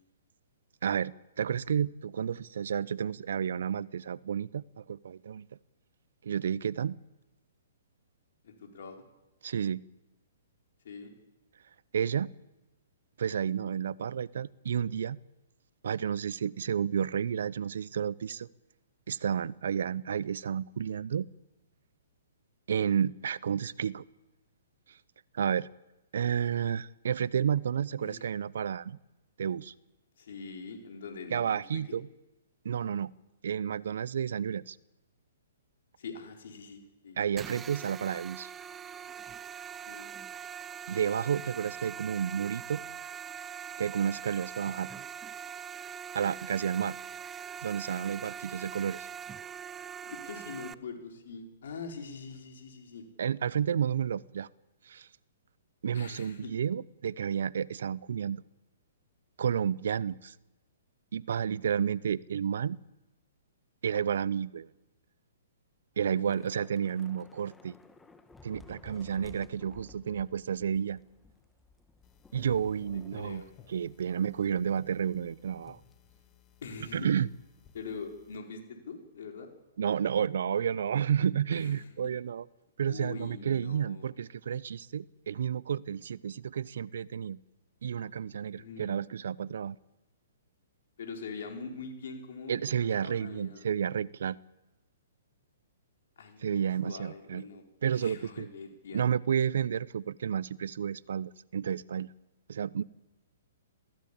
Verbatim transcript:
A ver, ¿te acuerdas que tú cuando fuiste allá yo te mostré, había una maltesa bonita, acuerpadita bonita, que yo te dije qué tal? ¿En tu trabajo? Sí, sí. Sí. Ella, pues ahí no, en la barra y tal, y un día, pa, yo no sé si se volvió re viral, yo no sé si tú lo has visto, estaban, habían, ahí estaban culiando en, ah, ¿cómo te explico? A ver, eh, enfrente del McDonald's, ¿te acuerdas que hay una parada, ¿no? De bus. Sí, ¿en dónde? Y ¿En abajito, Chueque? no, no, no, en McDonald's de San Julián, Sí, ah, sí, sí, sí. ahí al frente está la parada de bus. Debajo, ¿te acuerdas que hay como un murito? Que hay como unas escaleras para bajar a la, casi al mar, donde estaban los barquitos de colores. Sí. Creo que me acuerdo, sí. Ah, sí, sí, sí, sí, sí, sí, sí. En- al frente del Monument Love, ya. Me mostró un video de que había, eh, estaban cuneando colombianos. Y pa, literalmente, el man era igual a mí, güey. Era igual, o sea, tenía el mismo corte. Tenía la camisa negra que yo justo tenía puesta ese día. Y yo, y Te no, creo. qué pena, me cogieron de bate re uno del trabajo. Pero, ¿no fuiste tú? ¿De verdad? No, no, no, obvio no. Obvio no. Pero o sea, no me Uy, creían, porque no. es que fuera de chiste, el mismo corte, el sietecito que siempre he tenido, y una camisa negra, que era las que Mm, usaba para trabajar. Pero se veía muy, muy bien cómo, Él se cómo veía re estaban ahí, bien, ¿no? se veía re claro, Ay, se veía demasiado suave. Uy, claro. no. Pero solo que es que Horrible, no me tía. pude defender fue porque el man siempre sube de espaldas, entonces baila. O sea,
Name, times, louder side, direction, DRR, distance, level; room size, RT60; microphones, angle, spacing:
voice 1, 0.8-5.5 6.2-7.0 9.4-9.8 11.9-12.3 13.2-15.2 15.8-18.5 19.1-21.3 22.7-24.0 25.3-25.7 26.1-29.0 29.4-29.7 31.3-32.1 32.6-33.1 33.4-34.8 37.2-38.5 40.9-42.8 43.8-44.9 46.1-47.0 47.6-49.1 53.2-54.5 54.9-55.1 55.8-58.4 59.4-60.3 61.1-62.8 63.8-64.7 66.0-67.8 68.4-71.0 72.3-73.4 73.7-75.8 76.9-77.3 79.8-82.4 82.8-87.4 87.8-89.8 92.5-94.4 96.4-97.4 97.8-98.5 98.9-102.1 102.5-102.8, right 8 dB, 70° right, 23 dB, 0.7 m, -31 dB
voice 2, 8.4-9.0 10.8-11.1 28.0-28.3 30.2-31.8 36.0-37.2 39.9-40.1 50.0-53.0 55.9-56.5 66.0-66.6 72.4-73.5 76.6-77.2 77.7-79.5 81.5-82.1 82.9-84.1 88.6-88.9 91.0-93.6 96.2-97.6 97.9-99.1, left 4 dB, 65° left, 4 dB, 5.0 m, -44 dB
sound 1, 37.4-50.7, right 8 dB, 15° right, 0.7 m, -42 dB
Thunder / Rain, 66.3-74.9 75.1-75.3 75.7-75.9, left 3 dB, 10° left, 1.7 m, -56 dB
sound 2, 72.0-78.4, left 7 dB, 25° left, 2.3 m, -58 dB
22.0 x 15.5 x 8.8 m, 1.0 s
hypercardioid pair, 130°, 0 cm